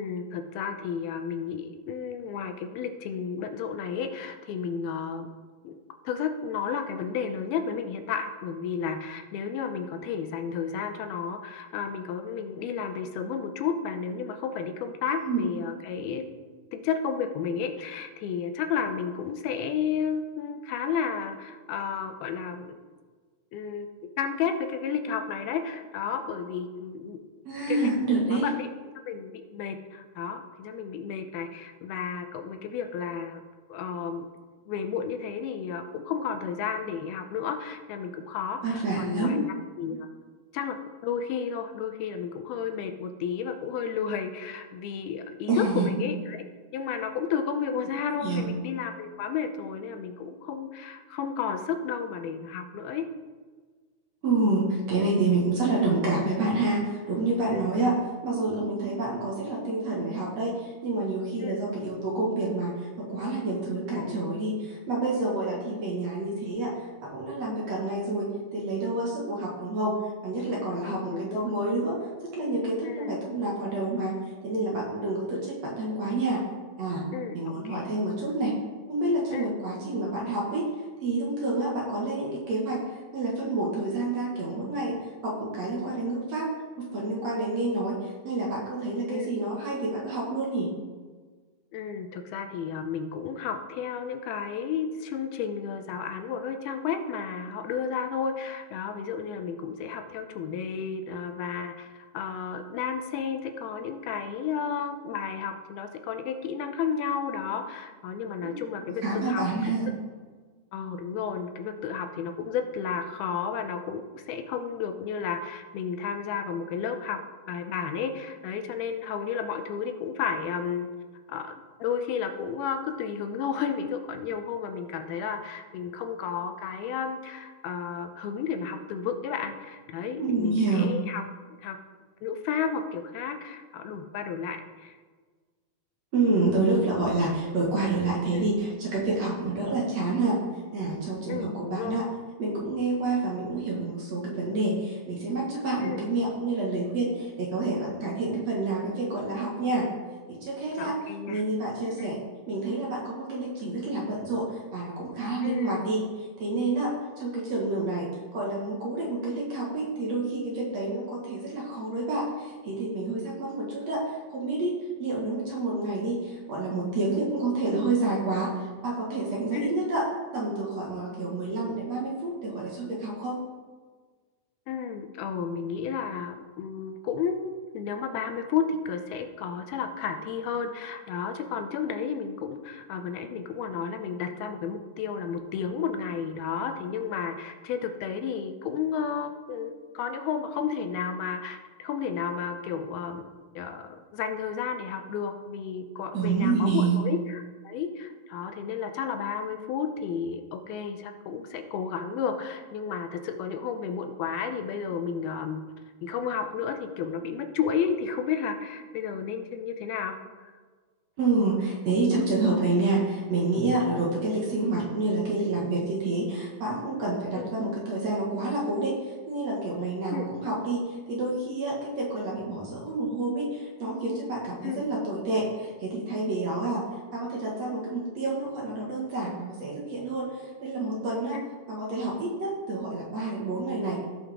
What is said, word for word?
Ừm, thật ra thì, à, mình nghĩ, ưm, ngoài cái lịch trình bận rộn này ấy, thì mình, ờ thực ra nó là cái vấn đề lớn nhất với mình hiện tại, bởi vì là nếu như mà mình có thể dành thời gian cho nó, à, mình có mình đi làm về sớm hơn một chút và nếu như mà không phải đi công tác về, Ừm. ờ, cái tính chất công việc của mình ấy, thì chắc là mình cũng sẽ, ưm, khá là, ờ, gọi là, ừm, cam kết với cái cái lịch học này đấy. Đó, bởi vì, ừm, ừm, cái lịch À, được quá bận đấy. ấy, khiến cho mình bị mệt, đó, khiến cho mình bị mệt này. Và cộng với cái việc là, ờ, về muộn như thế thì, ờ, cũng không còn thời gian để học nữa, nên là mình cũng khó. Vất vả Còn ngoài lắm. ra thì, ờ, chắc là cũng đôi khi thôi, đôi khi là mình cũng hơi mệt một tí và cũng hơi lười vì, ờ, ý thức của mình Ừm. ấy, đấy. Nhưng mà nó cũng từ công việc mà ra thôi, vì Hiểu. mình đi làm về quá mệt rồi nên là mình cũng không không còn sức đâu mà để mà học nữa ấy. Ừ, cái này thì mình cũng rất là đồng cảm với bạn ha. Đúng như bạn nói ạ, mặc dù là mình thấy bạn có rất là tinh thần để học đấy, nhưng mà nhiều khi Ừm. là do cái yếu tố công việc mà, nó quá là nhiều thứ cản trở đi. Mà bây giờ rồi lại đi về nhà như thế ạ, bạn cũng đã làm việc cả ngày rồi, thì lấy đâu ra sức mà học, đúng không? Và nhất lại còn là học một cái tông mới nữa, rất là nhiều kiến thức nó Ừm. phải thu nạp vào đầu mà, thế nên là bạn cũng đừng có tự trách bản thân quá nha. À, Ừm, mình ô muốn hỏi kê. thêm một chút này, không biết là trong Ừm. cái quá trình mà bạn học ấy, thì thông thường á, bạn có lên những cái kế hoạch hay là phân bổ thời gian ra, kiểu, mỗi ngày học một cái liên quan đến ngữ pháp, một phần liên quan đến nghe nói, hay là bạn cứ thấy là cái Ừm. gì nó hay thì bạn cứ học luôn nhỉ? Ừm, thực ra thì, ờ, mình cũng học theo những cái chương trình, ờ, giáo án của các cái trang web mà họ đưa ra thôi. Đó, ví dụ như là mình cũng sẽ học theo chủ đề, ờ, và, ờ, đan xen sẽ có những cái, ơ, bài học thì nó sẽ có những cái kỹ năng khác nhau, đó. Đó, nhưng mà nói chung là cái việc Khá tự bài học bản thì cũng ha. rất ờ, đúng rồi, cái việc tự học thì nó cũng rất là khó và nó cũng sẽ không được như là mình tham gia vào một cái lớp học bài bản ấy. Đấy, cho nên hầu như là mọi thứ thì cũng phải, ờm, ờ, đôi khi là cũng, ơ, cứ tùy hứng thôi. Ví dụ có nhiều hôm mà mình cảm thấy là mình không có cái, ơm, ờ, hứng để mà học từ vựng ấy bạn, đấy, thì Ừm, mình sẽ hiểu. học học ngữ pháp hoặc kiểu khác, đó, đổi qua đổi lại. Ừm, đôi lúc là, gọi là, đổi qua đổi lại thế Ừm. đi, cho cái việc học nó đỡ là chán ha. À, trong trường Ừm, hợp của đúng bạn rồi. á, mình cũng nghe qua và mình cũng hiểu được một số cái vấn đề. Mình sẽ mách cho bạn một Ừm. cái mẹo cũng như là lời khuyên để có thể bạn cải thiện cái phần nào cái việc, gọi là, học nha. Thì trước hết Ô á, kê nha. nghe như bạn chia Ừm. sẻ, mình thấy là bạn có một cái lịch trình rất là bận rộn và nó cũng khá là linh Ừm. hoạt đi. Thế nên á, trong cái trường hợp này, gọi là, muốn cố định một cái lịch học ấy, thì đôi khi cái việc đấy nó có thể rất là khó đối bạn. Thế thì mình hơi thắc mắc một chút á, không biết ấy, liệu nếu mà trong một ngày đi, gọi là, một tiếng thì cũng có thể là hơi dài quá, bạn có thể dành ra ít Ừm. nhất á, tầm từ khoảng, ờ, kiểu, mười lăm đến ba mươi phút để, gọi là, cho việc học không? Ừm, ờ, mình nghĩ là, ừm, cũng nếu mà ba mươi phút thì c sẽ có chắc là khả thi hơn. Đó, chứ còn trước đấy thì mình cũng ờ, vừa nãy mình cũng có nói là mình đặt ra một cái mục tiêu là một tiếng một ngày, đó. Thế nhưng mà trên thực tế thì cũng, ơ, ừm, có những hôm mà không thể nào mà không thể nào mà, kiểu, ờ, ờ, dành thời gian để học được vì có về Đúng nhà rồi quá muộn nè. rồi ấy. Đấy, đó, thế nên là chắc là ba mươi phút thì ô kê, chắc cũng sẽ cố gắng được. Nhưng mà thật sự có những hôm về muộn quá ấy thì bây giờ mình, ờ, mình không học nữa thì, kiểu, nó bị mất chuỗi ấy, thì không biết là bây giờ nên ch như thế nào? Ừm, thế thì trong trường hợp này nha, mình nghĩ á là đối với cái lịch sinh hoạt cũng như là cái lịch làm việc như thế, bạn không cần phải đặt Ừm. ra một cái thời gian nó quá là cố định. Cứ như là, kiểu, ngày nào Ừm. cũng học đi, thì đôi khi á, cái việc, gọi là, bị bỏ dỡ mất một hôm ấy, nó khiến cho bạn cảm thấy Ừm. rất là tồi tệ. Thế thì thay vì đó à, bạn có thể đặt ra một cái mục tiêu nó, gọi là, nó đơn giản và nó dễ thực hiện hơn. Đây là một tuần á, Ừm. bạn có thể học ít nhất từ, gọi là, ba đến bốn ngày này.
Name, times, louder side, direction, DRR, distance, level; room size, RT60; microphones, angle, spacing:
voice 1, 0.0-5.3 5.6-16.4 16.7-22.8 23.5-23.9 24.2-27.2 27.7-28.7 29.1-33.4 33.7-34.3 34.7-39.4 39.8-40.1 40.5-40.8 41.0-46.4 46.7-53.1 57.5-57.7 61.4-61.6 63.9-64.2 70.8-71.5 72.8-73.2 77.1-77.9 79.3-79.5 89.1-89.3 91.7-109.4 110.7-117.2 117.5-120.9 121.3-121.5 121.8-131.2 131.6-131.8 132.2-135.0 138.3-138.5 141.3-142.0 145.8-146.0 150.8-151.4 152.0-152.1 155.4-155.9 169.5-169.8 174.7-193.3 193.6-205.6 206.0-210.5 217.4-217.5 220.1-220.3 224.6-224.8 231.3-231.5, left 7 dB, 80° left, 7 dB, 2.5 m, -32 dB
voice 2, 15.1-15.5 27.5-28.5 38.6-39.4 39.9-40.0 45.5-45.9 48.2-48.5 54.2-58.0 58.2-66.7 67.0-69.9 70.2-72.0 72.3-74.1 74.4-76.4 76.8-77.0 77.3-78.5 78.9-80.7 81.0-82.8 83.1-85.0 85.2-86.5 86.8-90.7 108.4-108.6 109.0-109.9 130.2-130.9 136.1-140.4 140.7-142.1 142.4-149.9 150.3-150.9 151.3-152.2 152.5-156.0 156.4-170.0 170.3-173.4 196.1-197.0 211.2-226.8 227.1-231.4 231.7-234.0, right 2 dB, 55° right, -4 dB, 2.2 m, -28 dB
17.0 x 5.6 x 3.6 m, 1.4 s
omnidirectional pair, 4.7 m